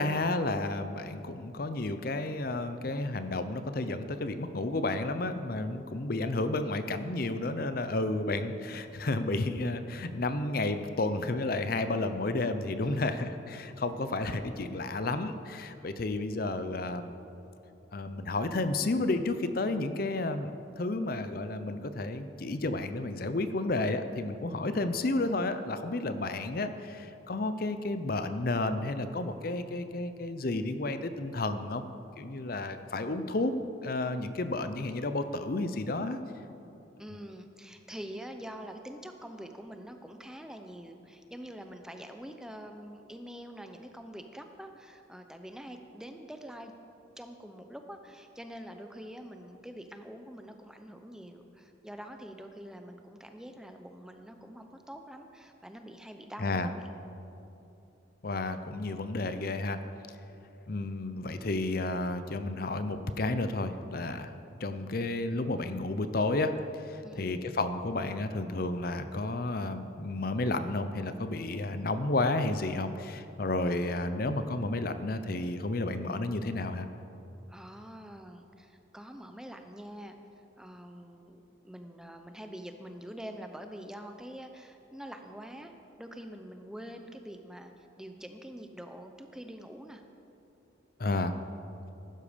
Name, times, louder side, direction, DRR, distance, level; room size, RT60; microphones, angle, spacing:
voice 1, 0.0-17.1 17.9-31.8 32.2-33.5 33.8-36.2 56.4-56.7 58.2-59.8 60.7-64.3 64.6-66.6 66.8-76.9 91.0-91.3, left 2 dB, 50° left, 10 dB, 0.6 m, -31 dB
voice 2, 12.8-13.4 37.0-46.7 47.2-56.8 67.0-67.4 77.5-80.2 80.6-90.0, equal, 5° right, 5 dB, 0.6 m, -45 dB
15.0 x 12.0 x 5.1 m, 2.8 s
head